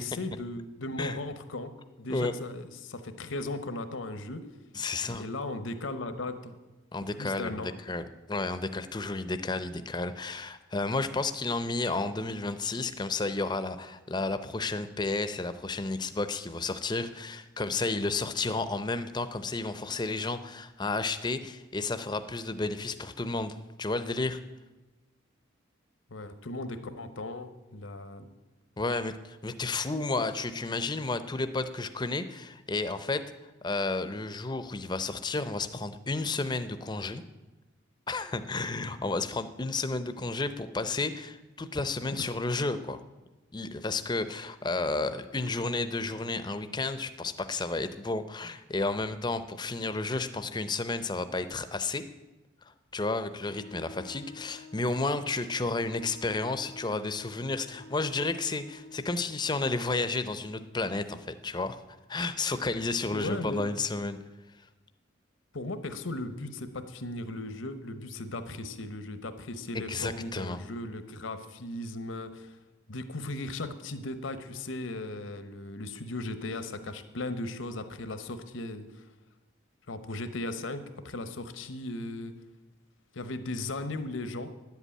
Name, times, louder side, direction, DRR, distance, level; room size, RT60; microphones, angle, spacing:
voice 1, 0.0-1.7 2.0-4.5 5.0-6.5 7.2-7.7 26.1-28.3 42.1-42.2 63.1-63.7 65.5-72.6 72.9-79.0 79.9-82.4 83.1-84.5, left 2 dB, 75° left, 10 dB, 1.0 m, -37 dB
voice 2, 4.7-5.3 6.9-8.0 8.3-24.4 28.8-33.2 33.6-37.2 38.1-43.0 43.5-52.0 52.9-61.8 62.1-64.2 69.7-70.6, left 3 dB, 20° left, 11 dB, 0.6 m, -32 dB
Wind instrument woodwind instrument, 53.4-59.3, left 1 dB, 75° right, 3.8 m, -50 dB
10.5 x 8.3 x 8.6 m, 1.1 s
head